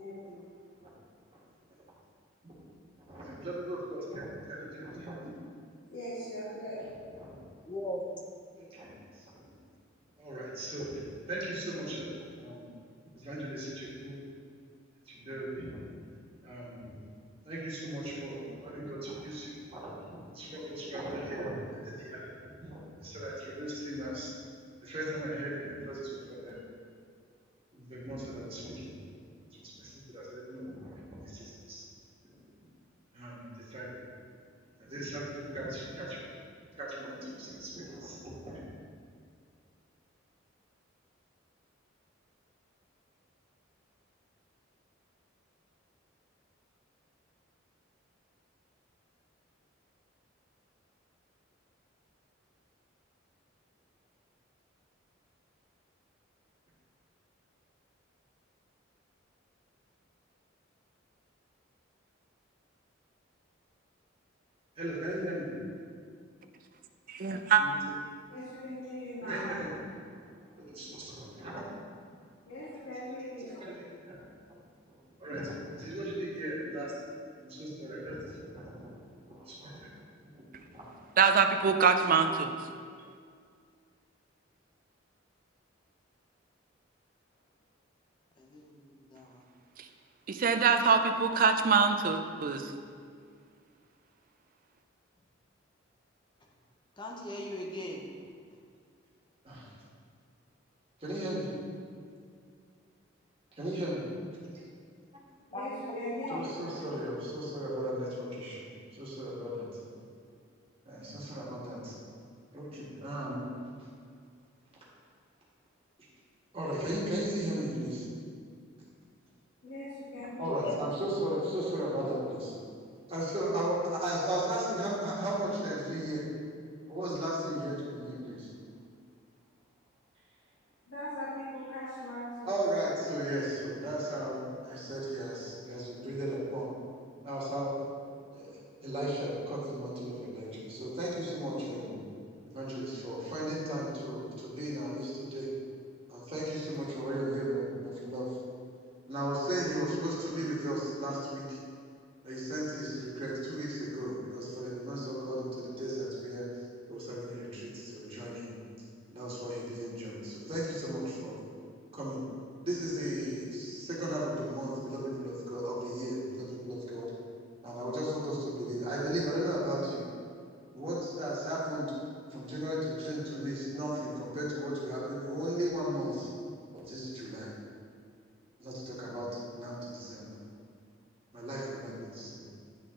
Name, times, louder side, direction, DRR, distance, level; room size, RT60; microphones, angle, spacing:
voice 1, 0.0-0.4 5.9-6.9 68.3-69.5 72.4-73.5 105.5-106.8 119.6-120.8 130.9-132.5, equal, 70° left, -10 dB, 1.5 m, -40 dB
voice 2, 3.0-5.3 7.1-7.4 8.6-9.4 10.2-11.0 11.3-12.7 13.1-14.1 15.1-15.8 16.4-17.0 17.4-24.3 24.8-26.6 27.7-28.9 29.5-31.8 33.1-34.0 34.8-36.2 36.7-38.6 64.7-65.5 67.6-67.8 69.2-69.8 70.7-70.9 71.2-71.7 73.5-74.2 75.2-76.9 77.4-79.0 79.2-79.9 80.2-80.8 99.4-99.7 101.0-101.5 103.6-104.0 105.1-105.2 106.3-108.6 108.9-109.7 110.8-111.9 112.5-113.4 116.5-118.0 120.4-122.5 123.1-126.3 126.9-128.5 132.4-136.7 137.2-137.7 138.3-142.0 142.5-145.5 146.1-148.4 149.1-151.6 152.2-158.5 159.1-161.4 161.9-162.2 162.6-167.1 167.6-170.0 170.7-171.9 172.3-176.3 176.7-177.5 178.6-180.4 181.3-182.5, right 1 dB, 30° right, -6 dB, 1.6 m, -36 dB
voice 3, 7.7-8.0 69.2-69.5 73.7-73.8 88.4-89.4 97.0-98.1 105.5-106.4 120.5-120.8 121.6-121.9, left 1 dB, 25° left, 0 dB, 0.8 m, -39 dB
voice 4, 67.1-67.6 81.2-82.5 90.3-92.7, right 5 dB, 45° right, 7 dB, 0.4 m, -24 dB
10.0 x 3.8 x 3.7 m, 2.2 s
head